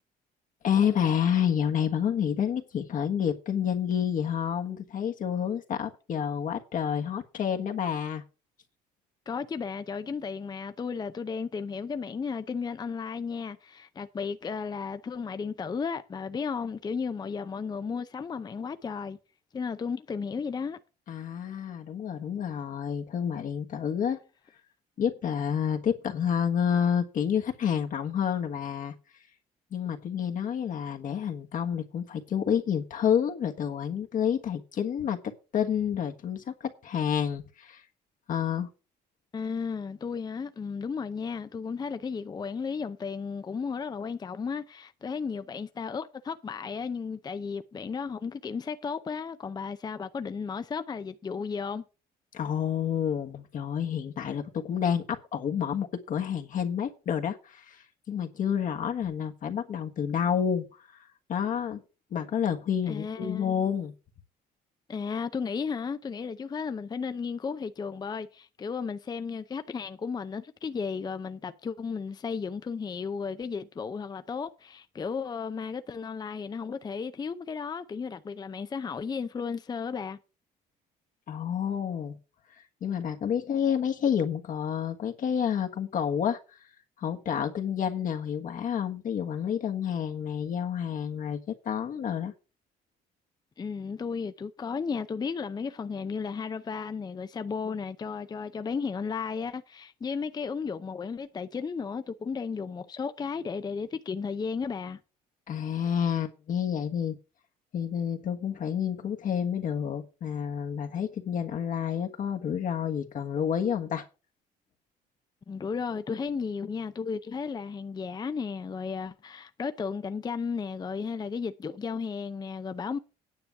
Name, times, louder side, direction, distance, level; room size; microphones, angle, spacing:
voice 1, 0.6-8.2 21.1-24.2 25.0-28.9 29.7-35.2 35.5-37.8 38.3-38.7 52.3-61.8 62.1-63.9 81.3-82.2 82.5-86.6 87.0-92.3 105.5-107.2 107.7-114.0, left 8 dB, 50° left, 1.4 m, -29 dB
voice 2, 9.3-19.2 19.5-20.8 39.3-51.8 62.9-63.5 64.9-80.2 93.6-105.0 115.5-123.0, left 5 dB, 25° left, 0.6 m, -34 dB
9.6 x 6.9 x 5.8 m
cardioid pair, 110°, 17 cm